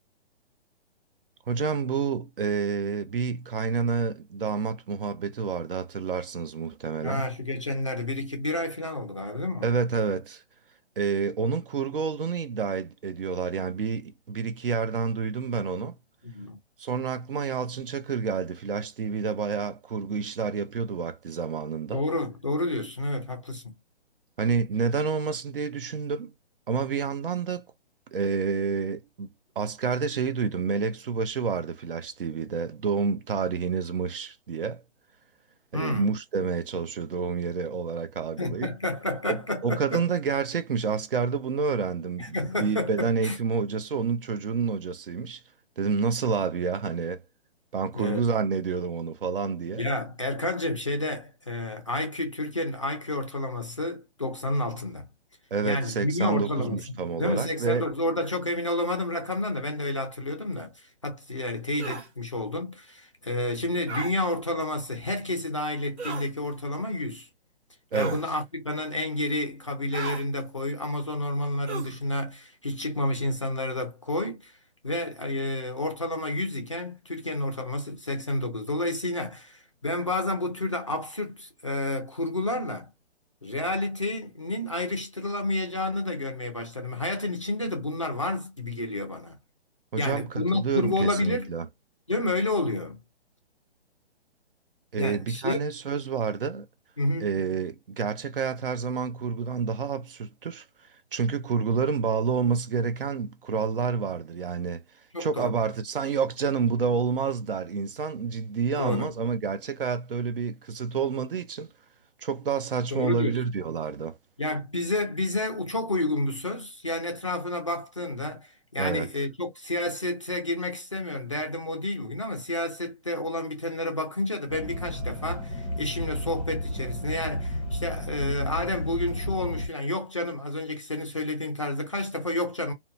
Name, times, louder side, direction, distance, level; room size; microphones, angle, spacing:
voice 1, 1.5-7.3 9.6-10.4 11.0-16.0 16.8-22.0 24.4-26.3 26.7-27.7 28.1-29.3 29.6-34.8 35.7-38.7 39.3-45.4 45.8-47.2 47.7-49.9 55.5-57.9 67.9-68.2 89.9-91.7 94.9-96.7 97.2-100.6 101.1-104.8 105.2-111.7 112.2-114.2 118.8-119.1, right 5 dB, 55° right, 0.5 m, -29 dB
voice 2, 7.0-9.7 16.2-16.6 21.9-23.7 35.7-36.1 38.4-40.0 42.2-43.4 47.9-48.3 49.8-55.1 55.6-67.3 67.9-74.6 74.8-82.9 83.4-89.4 90.0-91.6 92.1-93.0 94.9-95.6 97.0-97.3 105.1-105.6 108.8-109.1 112.9-113.5 114.4-132.7, left 2 dB, 30° left, 0.4 m, -30 dB
sound 1, 61.8-62.1 63.9-64.1 66.0-66.3 67.9-68.3 69.9-70.2 71.7-72.0, right 4 dB, 80° right, 1.2 m, -35 dB
sound 2, 124.5-129.7, left 1 dB, 5° left, 0.7 m, -32 dB
2.7 x 2.1 x 2.4 m
hypercardioid pair, 170°, 33 cm